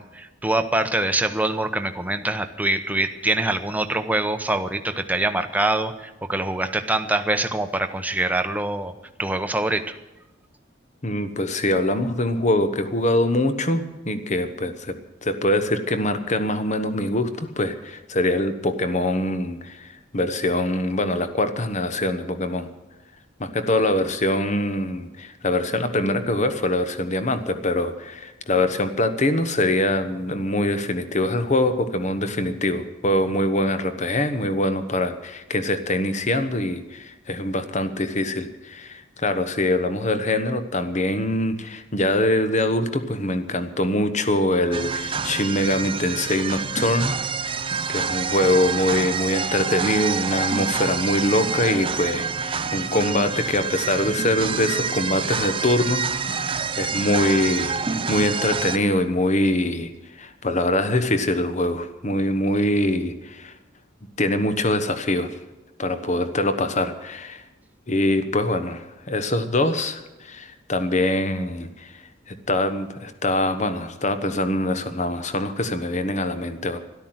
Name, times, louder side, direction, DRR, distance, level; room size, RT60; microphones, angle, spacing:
voice 1, 0.0-8.9 9.2-9.9, right 2 dB, 10° right, 8 dB, 0.9 m, -24 dB
voice 2, 11.0-22.7 23.4-47.2 47.9-56.1 56.3-59.9 60.2-63.5 64.2-65.4 65.8-67.4 67.9-76.8, left 1 dB, 40° left, 10 dB, 1.2 m, -23 dB
sound 1, 44.7-58.8, right 5 dB, 25° right, 0.5 m, -27 dB
13.0 x 12.0 x 7.9 m, 1.0 s
head